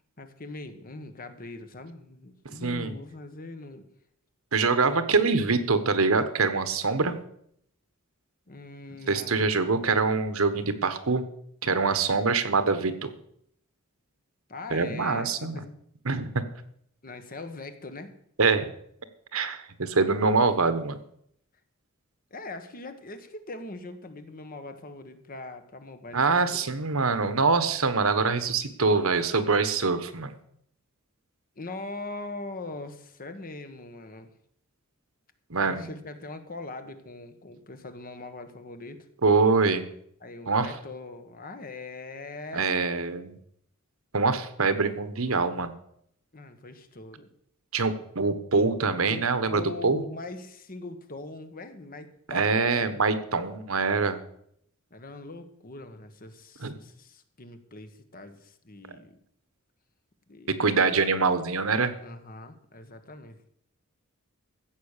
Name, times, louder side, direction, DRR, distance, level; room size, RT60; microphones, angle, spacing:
voice 1, 0.2-3.9 8.5-9.4 14.5-15.8 17.0-18.1 22.3-26.7 31.5-34.3 35.6-39.1 40.2-42.7 46.3-47.3 49.0-53.0 54.9-59.2 60.3-61.0 62.0-63.3, left 2 dB, 45° left, 9 dB, 1.4 m, -41 dB
voice 2, 2.6-2.9 4.5-7.2 9.1-11.2 11.6-13.1 14.7-15.6 16.0-16.3 18.4-18.7 19.3-21.0 26.1-30.3 35.5-35.9 39.2-39.9 40.5-40.7 42.5-43.4 44.1-45.7 47.7-50.0 52.3-54.2 56.6-56.7 60.6-61.9, right 4 dB, 80° right, 11 dB, 1.3 m, -24 dB
14.5 x 8.1 x 6.7 m, 0.70 s
head